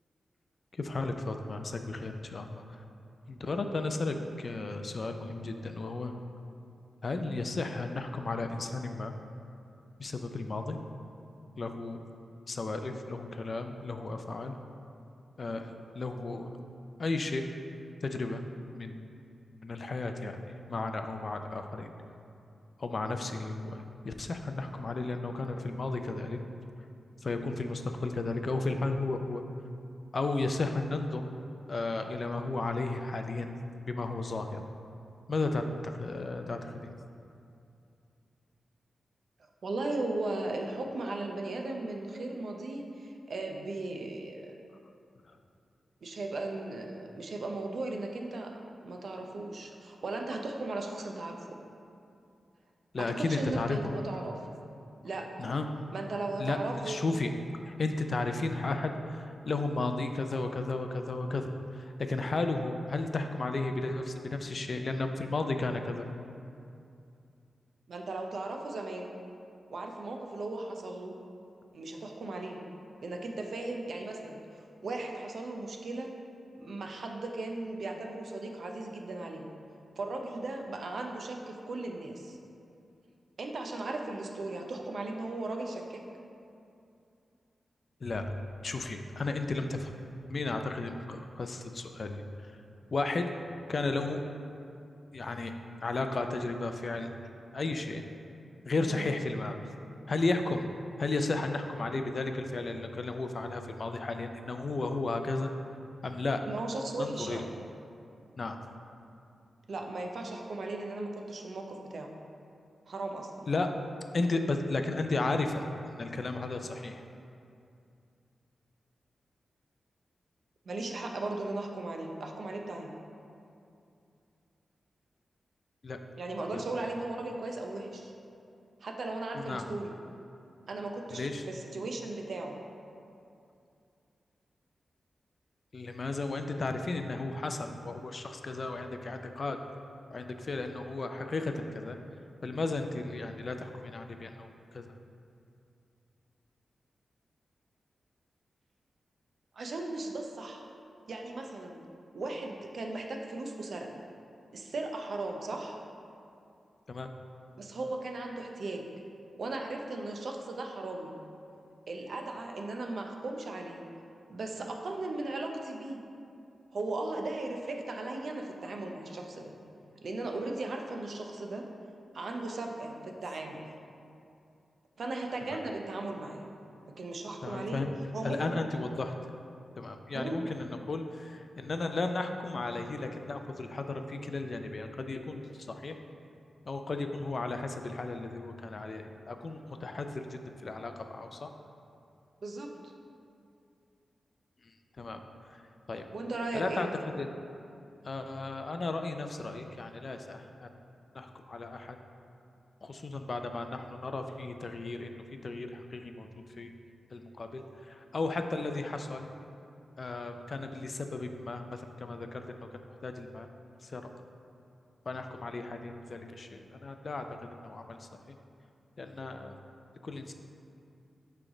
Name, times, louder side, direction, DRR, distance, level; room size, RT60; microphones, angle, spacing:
voice 1, 0.7-2.8 3.3-6.1 7.0-9.1 10.0-10.8 11.6-12.0 12.5-14.6 15.4-16.6 17.0-17.6 18.0-18.4 18.7-19.1 19.6-21.9 22.8-26.4 27.2-29.4 30.1-31.3 31.7-33.6 33.9-34.6 35.3-36.9 45.3-45.4 52.9-53.9 55.4-55.7 56.4-57.3 57.6-66.1 88.0-89.9 90.3-92.6 92.9-93.3 93.7-94.2 95.1-95.5 95.8-97.1 97.5-98.0 98.6-99.7 100.1-100.6 101.0-105.5 106.0-106.4 107.0-107.4 108.4-108.6 113.5-113.7 114.1-117.0 125.8-126.0 126.5-126.6 129.3-129.7 131.1-131.4 135.7-139.6 140.1-142.0 142.4-144.8 156.9-157.1 175.5-175.6 177.4-177.9 178.2-179.1 179.8-185.9 186.7-191.5 194.6-195.2 195.5-195.6 195.9-196.1 196.5-196.9 197.2-197.3 198.0-200.7 201.1-202.0 202.8-206.7 207.1-209.3 210.0-212.4 213.0-213.5 213.8-214.0 215.1-217.2 217.6-218.4 219.0-219.6 220.0-220.3, left 3 dB, 45° left, 6 dB, 0.4 m, -34 dB
voice 2, 39.6-44.5 46.0-48.5 48.8-51.4 53.0-54.3 55.0-55.3 55.9-57.0 67.9-69.2 69.7-71.1 71.7-72.6 73.0-74.4 74.8-76.1 76.5-79.4 80.0-82.4 83.4-86.0 98.9-99.1 106.5-107.5 109.7-112.1 112.9-113.5 120.7-122.9 126.2-128.1 128.8-129.9 130.7-132.6 149.5-150.7 151.1-151.8 152.1-153.9 154.5-155.8 157.6-158.8 159.4-161.2 161.9-163.8 164.3-166.0 166.7-169.5 170.0-171.6 172.1-173.6 175.0-176.4 177.0-177.8 178.1-178.6 180.1-180.4 192.4-192.9 196.1-196.9, right 2 dB, 65° right, 2 dB, 0.6 m, -37 dB
6.1 x 3.3 x 4.9 m, 2.5 s
wide cardioid pair, 115°, 0 cm